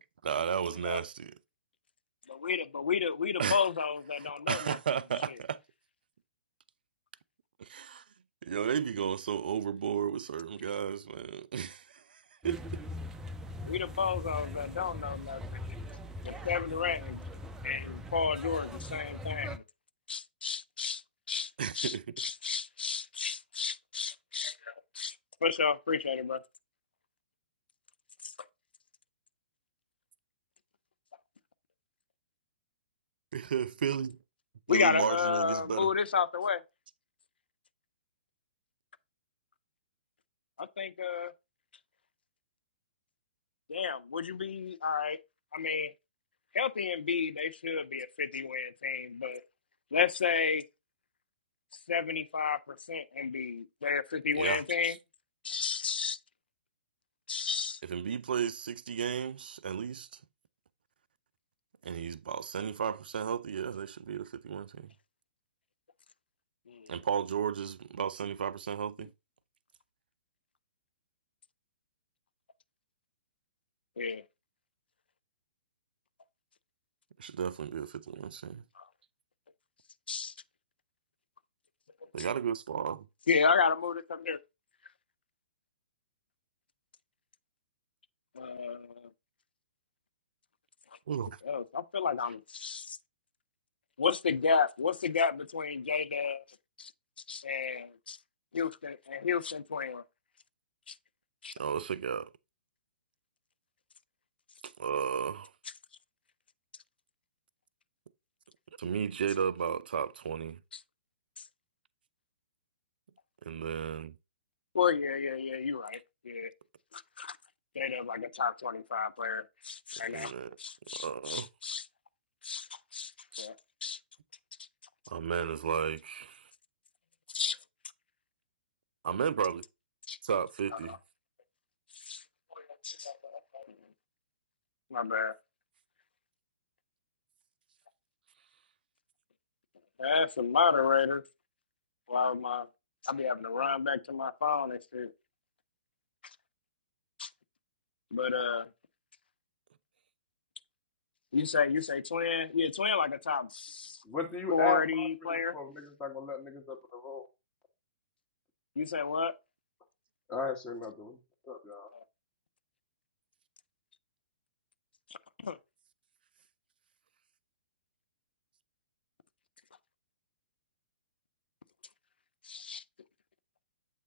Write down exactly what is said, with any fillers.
Nah, that was You know, nasty. but we the but we the we the bozos that don't know nothing. Shit. Yo, they be going so overboard with certain guys, man. We the bozos that don't know nothing. And Kevin Durant and, and Paul George the same thing. For sure, appreciate it, bro. Philly. We Philly gotta marginally gets uh, better. move this out the way. I think. Uh, damn, would you be all right? I mean, healthy Embiid, they should be a fifty win team, but let's say seventy-five percent Embiid, they're a fifty Yeah. win team. If Embiid plays sixty games at least, and he's about seventy-five percent healthy, yeah, they should be the fifty win team. And Paul George is about seventy-five percent healthy. Yeah. It should definitely be a fifty win team. They got a good squad. Yeah, I gotta move this up there. Uh, oh, I feel like I'm. What's the gap? What's the gap between J Dub and Houston and Houston Twin? Oh, it's a gap. Uh, to me, Jada about top twenty, and then. Well, yeah, yeah, yeah. You're right. Yeah, J Dub like a top twenty-five player right now. Then, uh, yeah. My man is like. My man probably top fifty. My bad. That's a moderator. While my, I'll be having to run back to my phone and shit. But uh, you say you say Twin, yeah, Twin like a top what do you forty player. Niggas not gonna let niggas up in the roll. You say what? I ain't say nothing. What's up, y'all?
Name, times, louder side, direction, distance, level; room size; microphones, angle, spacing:
voice 1, 0.2-1.3 3.4-3.6 4.2-5.6 7.6-8.0 8.4-12.6 21.6-22.0 33.3-34.2 34.7-35.9 54.3-55.0 57.8-60.1 61.8-64.9 66.9-69.1 77.2-78.6 82.1-83.1 91.1-91.4 101.6-102.3 104.6-105.5 108.8-110.6 113.4-114.2 120.0-120.6 121.0-121.5 125.1-126.4 129.0-129.6 130.3-130.9, right 7 dB, 65° right, 0.4 m, -33 dB
voice 2, 2.3-4.8 13.6-15.6 16.2-17.2 17.6-19.6 20.1-21.0 21.3-25.1 25.4-26.4 28.2-28.3 34.7-36.6 40.6-41.3 43.7-45.2 45.5-45.9 46.5-49.4 49.9-50.6 51.9-55.0 55.4-56.2 57.3-57.8 66.7-66.9 74.0-74.2 78.8-78.9 80.1-80.3 83.3-84.4 88.3-89.1 91.4-93.0 94.0-96.4 96.8-96.9 97.3-98.2 98.5-100.0 100.9-101.0 101.4-101.5 114.7-116.5 116.9-117.4 117.8-120.3 120.6-121.8 122.4-123.5 123.8-124.0 127.3-127.6 130.1-130.2 130.9-131.0 132.1-132.2 132.6-133.7 134.9-135.3 140.0-141.2 142.1-142.7 143.0-145.1 147.2-147.3 148.1-148.7 151.3-154.0 154.5-155.6 158.8-159.3 161.9-162.0 165.4-165.6 172.4-172.8, left 6 dB, 75° left, 0.4 m, -31 dB
sound 1, 12.4-19.6, left 1 dB, 10° right, 0.5 m, -41 dB
voice 3, 154.0-157.3 160.3-161.2 161.4-161.9, left 4 dB, 20° left, 1.4 m, -36 dB
7.9 x 3.2 x 3.7 m
figure-of-eight pair, 120°, 5 cm